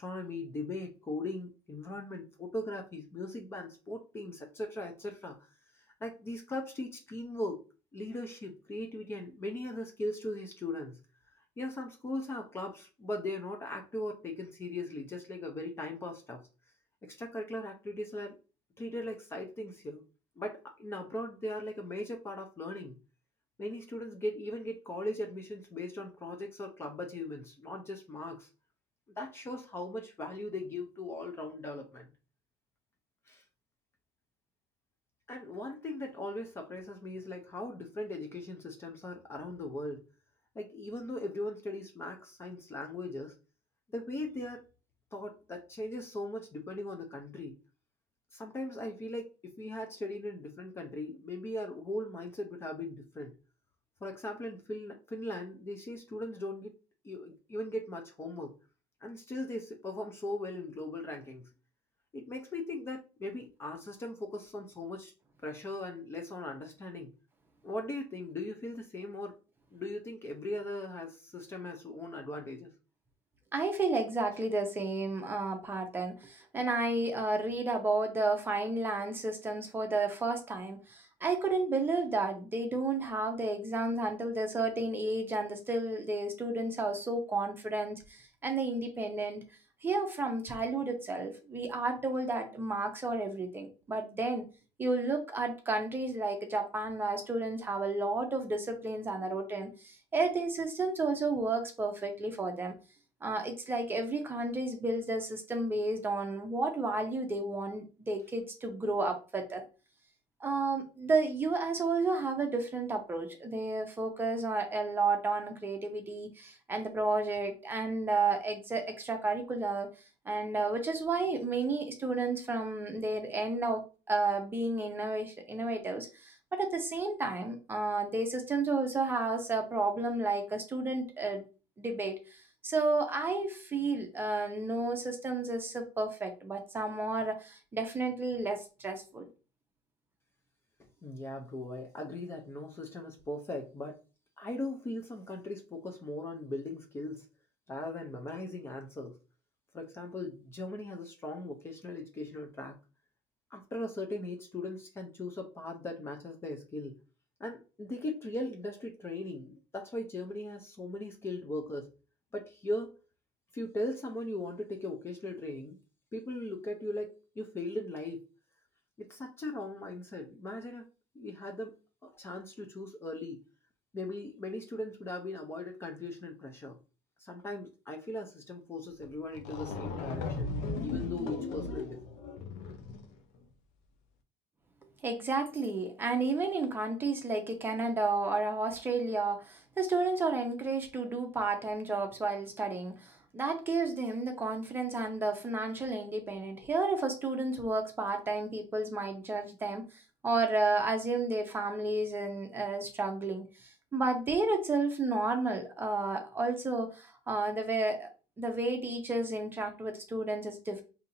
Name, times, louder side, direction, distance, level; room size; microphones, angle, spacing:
voice 1, 0.0-5.4 5.7-7.6 7.9-11.0 11.6-16.4 17.0-18.3 18.8-20.0 20.4-23.0 23.6-28.5 29.2-32.1 33.3-33.4 35.3-40.0 40.5-43.3 43.9-44.6 45.1-47.6 48.3-53.3 54.0-56.8 57.0-58.6 59.0-61.4 62.1-65.1 65.4-67.1 67.6-69.4 69.7-72.7 141.0-144.0 144.4-147.3 147.7-149.2 149.7-152.8 153.5-157.0 157.4-161.9 162.3-162.9 163.5-165.8 166.1-168.3 169.0-170.8 171.1-171.7 172.0-173.4 173.9-176.8 177.2-182.0, left 1 dB, 20° left, 0.6 m, -39 dB
voice 2, 73.5-89.4 89.8-94.4 94.8-102.7 103.2-109.7 110.4-119.9 120.2-123.8 124.1-131.4 131.8-139.3 185.0-208.1 208.4-210.8, right 3 dB, 15° right, 0.7 m, -32 dB
sound 1, 179.0-179.1 179.3-183.1, left 3 dB, 70° left, 0.7 m, -37 dB
5.4 x 2.8 x 2.6 m
cardioid pair, 155°, 13 cm